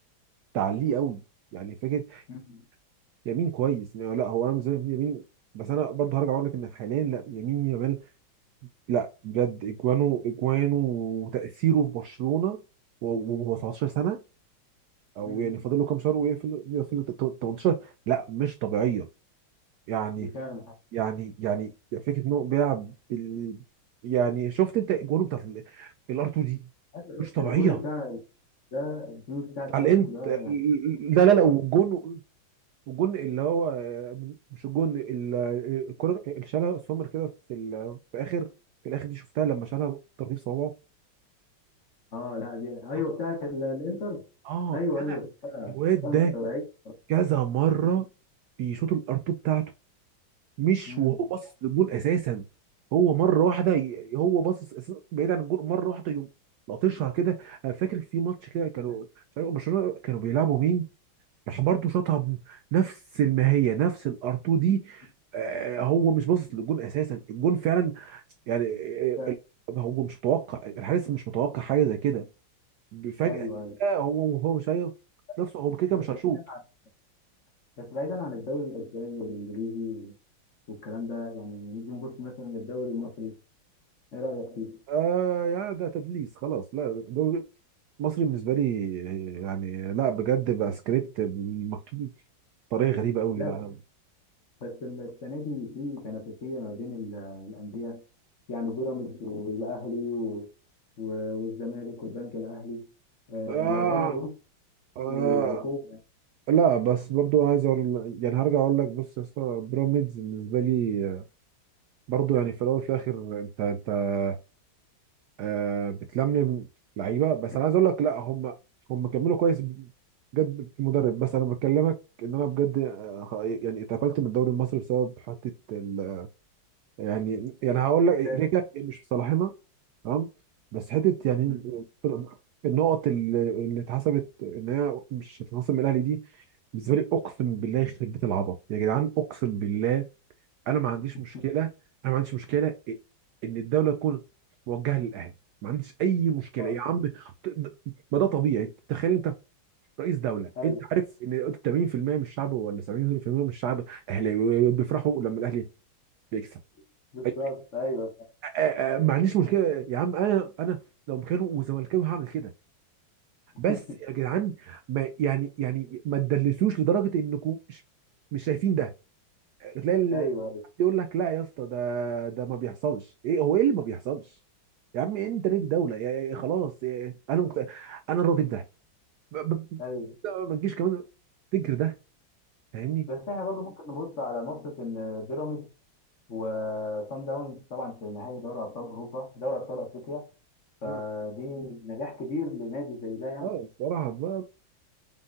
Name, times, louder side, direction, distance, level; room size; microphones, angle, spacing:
voice 1, 0.5-1.2 1.5-2.2 3.3-5.2 5.5-8.0 8.9-12.6 13.0-14.2 15.2-19.1 19.9-20.3 20.9-23.6 24.0-26.7 27.2-27.8 29.7-32.2 32.9-38.5 38.8-40.7 44.5-44.8 45.1-45.2 45.7-46.3 47.1-48.1 48.6-49.7 50.6-52.4 52.9-56.3 56.7-59.1 59.4-60.9 61.5-69.3 69.7-72.3 72.9-73.5 73.8-74.9 75.4-76.4 84.9-87.5 88.0-92.1 92.7-93.7 103.5-104.2 105.0-105.6 106.5-111.2 112.1-114.4 115.4-116.7 117.0-118.5 118.9-119.9 120.3-126.3 127.0-129.5 130.0-130.3 130.7-132.4 132.6-136.4 136.7-140.0 140.7-141.7 142.0-143.0 143.4-144.2 144.7-145.3 145.6-147.7 148.1-149.3 150.0-155.6 156.3-156.6 158.5-160.8 161.1-162.5 163.6-163.8 164.2-167.8 168.3-168.9 169.6-170.3 170.8-174.4 174.9-178.6 179.3-179.8 180.2-181.1 181.5-181.9 182.7-183.1 190.8-191.0 193.4-194.4, right 9 dB, 80° right, 0.9 m, -27 dB
voice 2, 2.3-2.6 15.2-15.5 20.2-20.7 26.9-28.2 28.7-30.5 31.4-31.5 42.1-44.2 44.7-45.7 46.0-46.9 47.8-47.9 50.9-51.3 58.9-59.0 69.2-69.3 73.2-73.7 75.9-76.6 77.8-80.1 80.7-83.4 84.1-84.8 93.4-93.5 94.6-98.0 98.5-100.5 101.0-102.8 103.3-104.3 105.1-106.0 128.2-128.4 131.5-131.6 141.3-141.4 146.6-146.8 150.6-150.8 157.1-158.1 163.7-163.8 170.1-170.6 179.8-180.1 183.1-185.7 186.3-190.2 190.8-193.5, left 2 dB, 45° left, 1.1 m, -34 dB
5.2 x 3.6 x 2.4 m
omnidirectional pair, 2.2 m